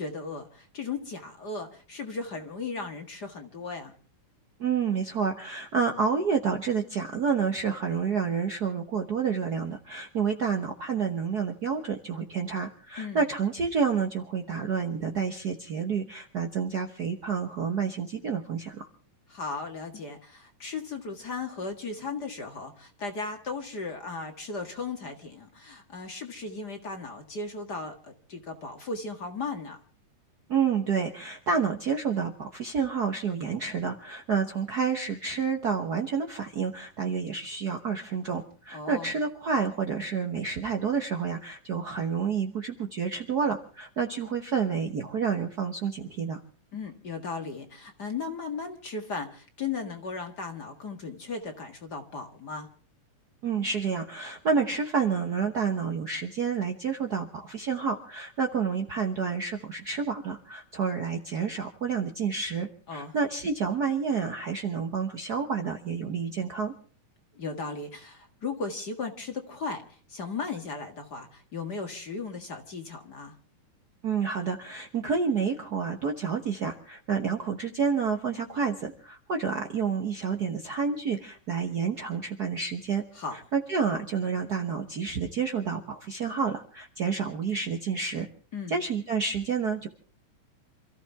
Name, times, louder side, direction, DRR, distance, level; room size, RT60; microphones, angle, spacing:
voice 1, 0.0-3.9 13.0-13.2 19.3-29.8 38.7-39.1 46.7-52.7 62.9-63.2 67.4-73.3 83.1-83.4 88.5-88.8, left 4 dB, 40° left, 4 dB, 1.8 m, -36 dB
voice 2, 4.6-18.9 30.5-46.4 53.4-66.7 74.0-83.0 83.5-88.3 88.7-89.9, right 6 dB, 90° right, 3 dB, 0.8 m, -29 dB
28.0 x 14.5 x 3.5 m, 0.41 s
omnidirectional pair, 3.7 m